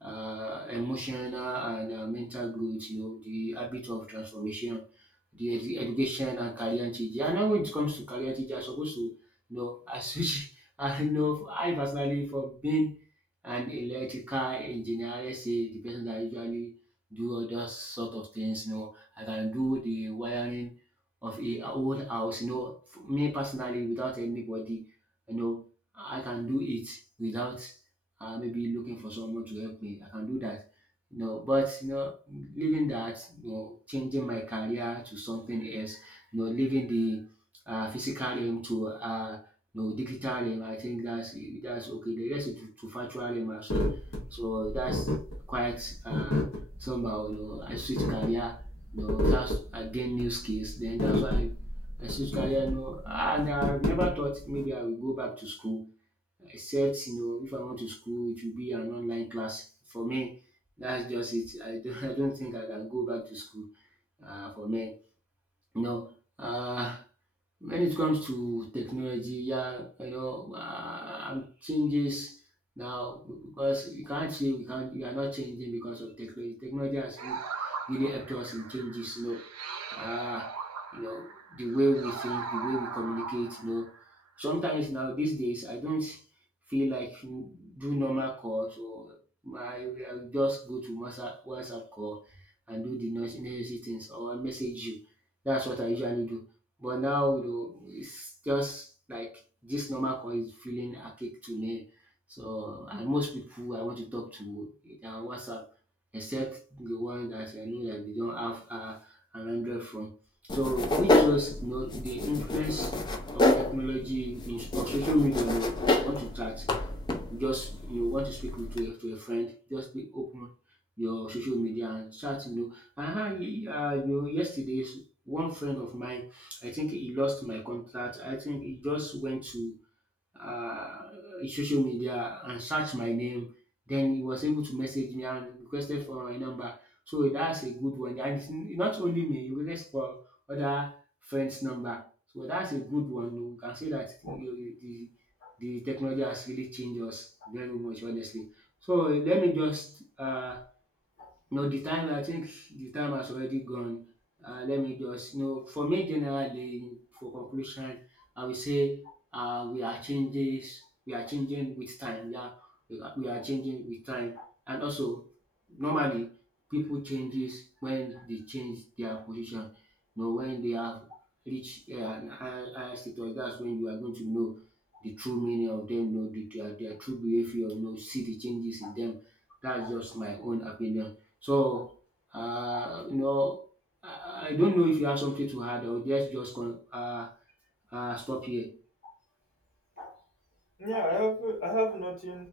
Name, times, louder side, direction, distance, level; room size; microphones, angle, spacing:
voice 1, 0.0-4.8 5.3-9.1 9.5-13.0 13.4-16.8 17.1-20.8 21.2-24.8 25.3-25.6 25.9-27.8 28.2-30.6 31.1-37.3 37.7-39.4 39.7-43.9 44.3-45.1 45.5-46.5 46.8-48.6 48.9-51.6 52.0-55.9 56.4-60.4 60.8-63.7 64.2-65.0 65.7-67.0 67.6-72.4 72.8-79.4 79.9-80.5 80.9-83.9 84.4-86.2 86.7-89.2 89.4-92.2 92.7-95.0 95.4-96.5 96.8-101.9 102.3-105.6 106.1-110.1 110.5-113.0 113.3-116.7 117.2-120.5 121.0-125.0 125.3-129.8 130.3-133.5 133.9-142.1 142.3-145.1 145.6-148.5 148.8-150.7 151.5-154.1 154.4-158.0 158.4-159.1 159.3-164.4 164.7-165.3 165.7-166.3 166.7-169.7 170.2-171.1 171.5-174.6 175.0-179.2 179.6-181.1 181.4-181.9 182.3-183.6 184.0-187.3 187.9-188.8, equal, 5° right, 0.6 m, -33 dB
sound 1, 43.7-54.6, left 1 dB, 85° left, 1.2 m, -31 dB
sound 2, 77.2-84.0, right 5 dB, 85° right, 0.5 m, -39 dB
sound 3, 110.5-118.9, left 2 dB, 20° left, 0.3 m, -29 dB
voice 2, 190.8-192.5, equal, 60° left, 1.7 m, -32 dB
3.1 x 2.4 x 2.6 m
head